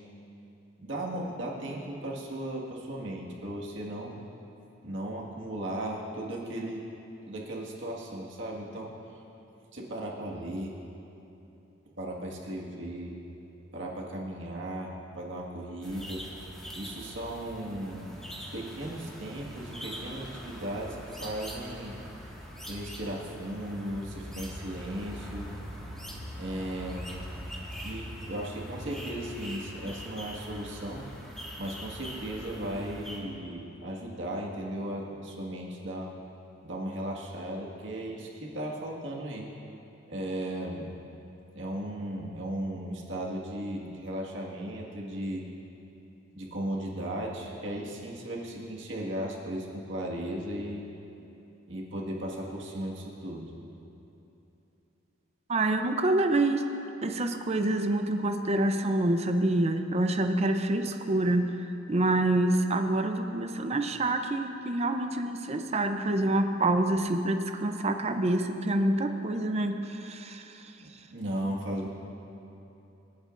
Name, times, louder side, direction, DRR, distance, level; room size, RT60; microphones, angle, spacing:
voice 1, 0.8-4.1 4.8-6.8 7.3-9.2 9.7-10.7 12.0-13.1 13.7-16.2 16.7-18.2 18.5-21.9 22.7-25.5 26.4-27.4 27.8-31.1 31.6-36.1 36.6-39.5 40.1-40.9 41.5-45.4 46.3-50.8 51.7-53.5 70.8-71.9, right 1 dB, 65° right, -2 dB, 1.8 m, -36 dB
sound 1, 15.8-33.2, equal, 5° left, 1.7 m, -42 dB
voice 2, 55.5-56.7 57.0-61.5 61.9-70.7, right 2 dB, 35° right, 6 dB, 0.6 m, -27 dB
27.0 x 9.0 x 2.5 m, 3.0 s
head